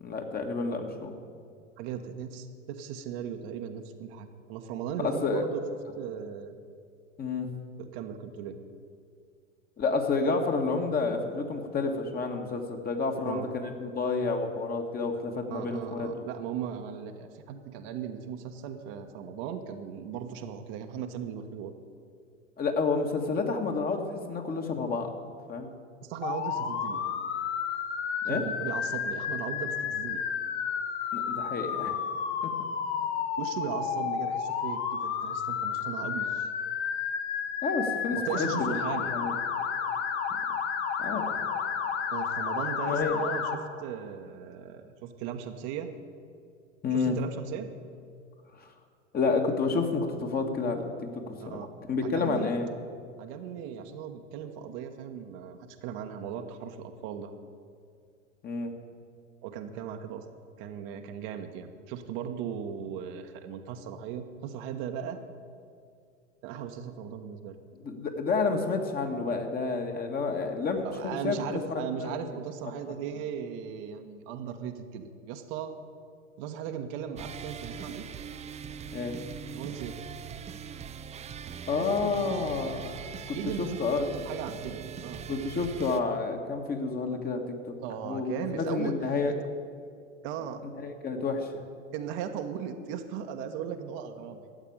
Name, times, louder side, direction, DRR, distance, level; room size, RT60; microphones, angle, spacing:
voice 1, 0.0-1.2 5.0-5.4 7.2-7.5 9.8-16.3 22.6-25.1 25.5-25.7 28.2-28.4 31.1-32.0 32.4-32.5 37.6-38.8 39.1-39.3 41.0-41.3 42.9-43.2 46.8-47.2 48.6-48.7 49.1-52.7 58.4-58.7 67.8-72.1 78.9-79.1 81.7-83.0 83.3-84.0 85.3-87.6 88.0-89.3 90.8-91.6, left 4 dB, 25° left, 4 dB, 1.7 m, -30 dB
voice 2, 1.8-5.6 6.0-6.6 7.8-8.6 13.2-13.5 15.5-21.7 26.0-27.1 28.2-30.2 33.4-36.5 38.1-39.1 42.1-43.5 43.8-45.9 46.9-47.7 51.4-51.7 52.0-52.5 53.2-57.3 59.4-60.2 60.6-65.2 66.4-67.6 70.8-75.7 76.4-78.0 79.5-79.9 83.3-83.8 84.3-85.3 87.8-88.9 90.2-90.6 91.9-94.5, right 8 dB, 45° right, 5 dB, 1.3 m, -37 dB
Motor vehicle (road) / Siren, 26.2-43.5, left 7 dB, 60° left, 1.5 m, -31 dB
sound 1, 77.2-86.0, right 7 dB, 20° right, 0.6 m, -41 dB
13.0 x 8.1 x 10.0 m, 2.2 s
figure-of-eight pair, 90°, 36 cm